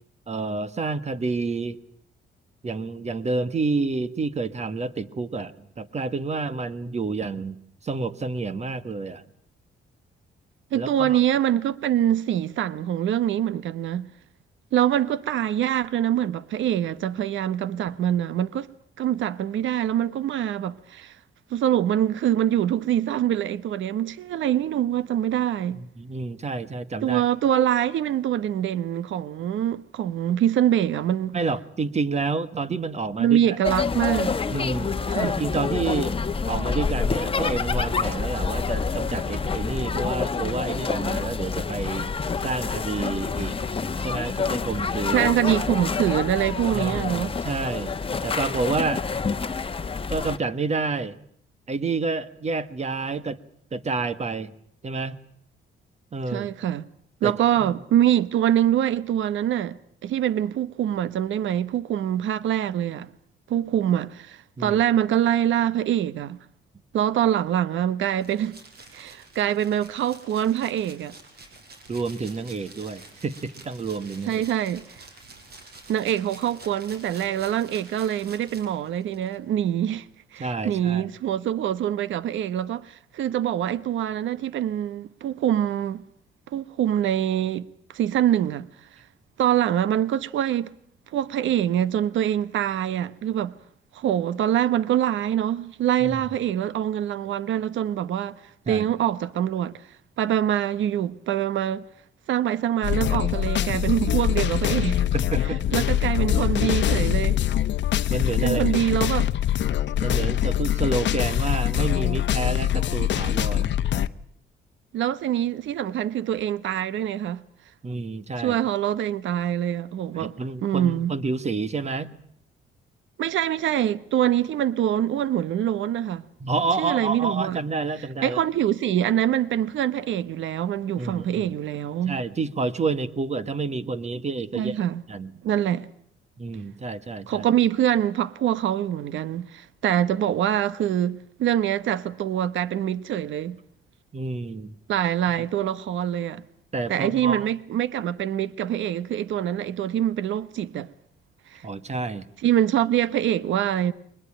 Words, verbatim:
เอ่อสร้างคดีอย่างอย่างเดิมที่ที่เคยทำแล้วติดคุกอ่ะกลับกลายเป็นว่ามันอยู่อย่างสงบเสงี่ยมมากเลยอ่ะไอแล้วก็ตัวเนี้ยมันก็เป็นสีสันของเรื่องนี้เหมือนกันนะแล้วมันก็ตายยากเลยนะเหมือนแบบพระเอกอะจะพยายามกำจัดมันอะมันก็กำจัดมันไม่ได้แล้วมันก็มาแบบสรุปมันคือมันอยู่ทุกซีซั่นไปเลยไอตัวเนี้ยมันชื่ออะไรไม่รู้ว่าจำไม่ได้อืมใช่ใช่จำได้ ตัวตัวร้ายที่เป็นตัวเด่นๆของของพิซซันเบกอะมันไม่หรอกจริงๆแล้วตอนที่มันออกมามันมีเอกด้วยกันลักษณ์มากอืมจริงๆตอนที่ออกมาด้วยกันเนี่ยพระเอกมันวางแผนแล้วแหละว่าจะกำจัดไอ้ไอ้นี่เพราะว่ากลัวว่าไอ้นี่ออกมาแล้วเดี๋ยวจะไปสร้างคดีอีกใช่ไหมก็เป็นข่มขืน สร้างคดีข่มขืนอะไรพวกนี้อะเนาะใช่แต่ปรากฏว่าก็กำจัดไม่ได้ไอ้นี่ก็แยกย้ายกระกระจายไปใช่ไหมเออใช่ค่ะแล้วก็แต่มีอีกตัวหนึ่งด้วยไอ้ตัวนั้นน่ะไอ้ที่เป็นเป็นผู้คุมอ่ะจำได้ไหมผู้คุมภาคแรกเลยอ่ะผู้คุมอ่ะตอนแรกอืมมันก็ไล่ล่าพระเอกอ่ะแล้วตอนหลังๆอ่ะมันกลายเป็นกลายเป็นมาเข้ากวนพระเอกอ่ะรวมถึงนางเอกด้วยต้องรวมถึงนางเอกใช่ใช่นางเอกเขาเข้ากวนตั้งแต่แรกแล้วนางเอกก็เลยไม่ได้เป็นหมอเลยทีเนี้ยหนี ใช่ หนีใช่หัวซุกหัวซุนไปกับพระเอกแล้วก็คือจะบอกว่าไอ้ตัวนั้นนะที่เป็นผู้คุมผู้คุมในซีซั่นหนึ่งอะตอนหลังอะมันก็ช่วยพวกพระเอกไงจนตัวเองตายอะคือแบบโหตอนแรกมันก็ร้ายเนาะไล่ล่าพระเอกแล้วเอาเงินรางวัลด้วยแล้วจนแบบว่าตัวเองต้องใช่ ออกจากตำรวจไปไปมาอยู่ๆไปไปมาสร้างไปสร้างมาเริ่มออกทะเลกลายเป็นพวกเดียวกับพระเอกแล้วก็กลายเป็นคนดีเฉยเลยมันเหมือนอะไรเป็นคนดีแล้วแบบ มันเหมือนจะพูดสโลแกนว่าไม่มีมิตรแท้และศัตรูถาวรแล้วทีนี้ที่สำคัญคือตัวเองตายด้วยนะคะอืมใช่ช่วยเขาแล้วตัวเองตายเลยอ่ะโหแบบคนคนอืมคนผิวสีใช่ไหมไม่ใช่ไม่ใช่ตัวนี้ที่มันตัวอ้วนๆหัวโล้นๆนะคะอ๋ออ๋อชื่ออะไรอ๋ออ๋ออ๋อไม่รู้อ่ะอ๋อจำได้แล้วจำได้แล้วไอ้คนผิวสีอันนั้นมันเป็นเพื่อนพระเอกอยู่แล้วมันอยู่อืมอืมฝั่งพระเอกอยู่แล้วใช่ที่คอยช่วยในคุกอะถ้าไม่มีคนนี้พี่เอกก็แย่ใช่ค่ะกันนั่นแหละอืมใช่ใช่ใช่เขาก็มีเพื่อนพรรคพวกเขาอยู่เหมือนกันแต่จะบอกว่าคือเรื่องเนี้ยจากศัตรูกลายเป็นมิตรเฉยเลย อืมหลายหลายตัวละครเลยอะแต่แต่พอไอ้ที่มันไม่ไม่กลับมาเป็นมิตรกับพระเอกก็คือไอ้ตัวนั้นแหละไอ้ตัวที่มันเป็นโรคจิตอะอ๋อใช่ที่มันชอบเรียกพระเอกว่าอะไร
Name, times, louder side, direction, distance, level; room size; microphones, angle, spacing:
voice 1, 0.3-1.8 2.6-7.6 7.8-9.2 10.7-11.2 25.8-27.2 31.3-33.6 34.5-35.0 35.2-36.2 36.5-42.1 42.4-43.6 44.0-45.3 46.7-47.9 48.2-49.1 50.1-51.1 51.7-53.4 53.7-54.5 54.8-55.2 56.1-56.5 57.2-57.3 57.6-57.7 64.6-64.8 71.9-74.4 80.4-81.1 96.0-96.2 98.7-98.9 105.1-105.6 108.1-109.0 110.0-113.7 117.8-118.6 120.2-122.2 126.4-128.4 131.0-131.6 132.1-134.8 135.1-135.3 136.4-137.5 144.1-144.7 146.7-147.5 151.6-152.2, right 3 dB, 35° right, 1.5 m, -29 dB
voice 2, 10.7-14.1 14.7-18.7 19.0-21.2 21.5-25.8 27.0-31.4 33.2-34.4 35.1-35.4 45.1-47.3 56.3-56.9 57.2-59.8 60.0-63.1 63.5-66.4 66.9-68.6 68.9-71.1 74.3-75.0 75.9-80.1 80.3-86.0 86.5-88.7 89.4-90.7 91.1-93.5 93.9-98.3 98.7-99.8 100.2-101.9 102.3-105.0 105.5-107.4 108.4-109.3 114.9-117.4 118.4-120.3 120.6-121.1 123.2-126.2 126.8-127.6 128.2-132.2 134.5-135.0 135.4-135.9 137.3-143.6 144.9-146.4 146.9-150.9 151.5-151.6 152.4-153.9, right 11 dB, 75° right, 0.9 m, -24 dB
sound 1, 33.6-50.4, left 5 dB, 25° left, 1.1 m, -27 dB
sound 2, 68.2-79.4, right 3 dB, 55° right, 5.7 m, -48 dB
sound 3, 102.8-114.1, left 11 dB, 65° left, 0.9 m, -23 dB
22.5 x 21.0 x 8.7 m
cardioid pair, 90°, 20 cm